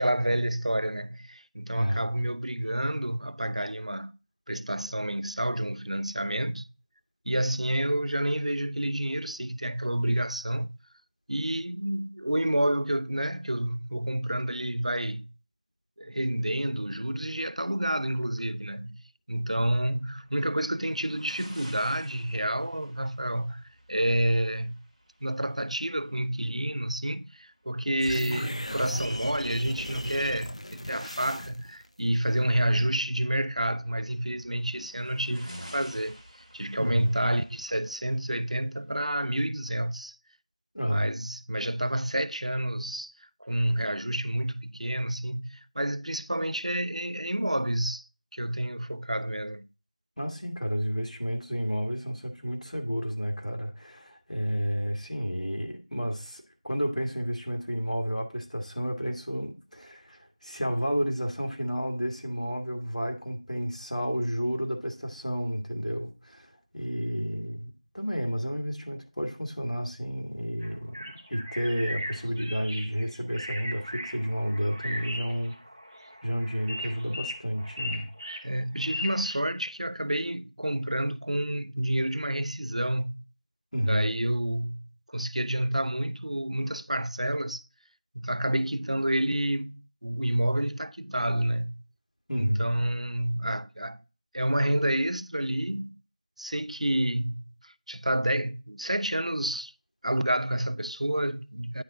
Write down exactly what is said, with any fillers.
aquela velha história, né? Então, eu acabo me obrigando a pagar ali uma prestação mensal de um financiamento, e assim eu já nem vejo aquele dinheiro, sei que tem aquela obrigação, e o imóvel que eu, né, que eu vou comprando ali vai rendendo juros e já está alugado, inclusive, né? Então, a única coisa que eu tenho tido dificuldade real, Rafael, é na tratativa com o inquilino, assim, porque coração mole, a gente não quer meter a faca e fazer um reajuste de mercado, mas infelizmente esse ano eu tive que fazer. Tive que aumentar ali de setecentos e oitenta para mil e duzentos. Uhum. Mas, mas já estava sete anos com um reajuste muito pequeno, assim. Mas principalmente é, é, é imóveis que eu tenho focado mesmo. Ah, sim, cara. Os investimentos em imóveis são sempre muito seguros, né, cara? É, sim, e, mas quando eu penso em investimento em imóvel, a prestação, eu penso se a valorização final desse imóvel vai compensar o juro da prestação, entendeu? E também, mas é um investimento que pode funcionar assim e, e ter a possibilidade de receber essa renda fixa de um aluguel também já é um, já é um dinheiro que ajuda bastante, né? É, eu tive uma sorte que eu acabei comprando com dinheiro de uma rescisão. Uhum. Daí eu consegui adiantar muito, muitas parcelas, então acabei quitando ele, o imóvel está quitado, né? Uhum. Então a, a, é uma renda extra ali, sei que já está sete anos alugado com essa pessoa,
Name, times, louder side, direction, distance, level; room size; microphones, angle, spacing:
voice 1, 0.0-4.2 4.5-6.7 7.3-10.8 11.3-15.3 16.0-24.9 25.2-40.2 40.8-49.7 78.4-83.2 83.9-87.6 88.1-91.8 92.4-94.0 94.3-96.0 96.4-99.7 100.0-101.8, right 1 dB, 65° right, 0.4 m, -29 dB
voice 2, 1.7-2.1 36.8-37.1 40.7-41.1 50.2-75.6 76.2-78.1 83.7-84.1 92.3-92.6, equal, 85° left, 2.0 m, -31 dB
sound 1, 19.7-39.4, equal, 10° right, 1.4 m, -52 dB
sound 2, 28.0-31.9, left 1 dB, 55° left, 0.5 m, -37 dB
sound 3, 70.6-79.4, left 1 dB, 35° right, 0.8 m, -38 dB
9.6 x 3.7 x 4.0 m
figure-of-eight pair, 180°, 4 cm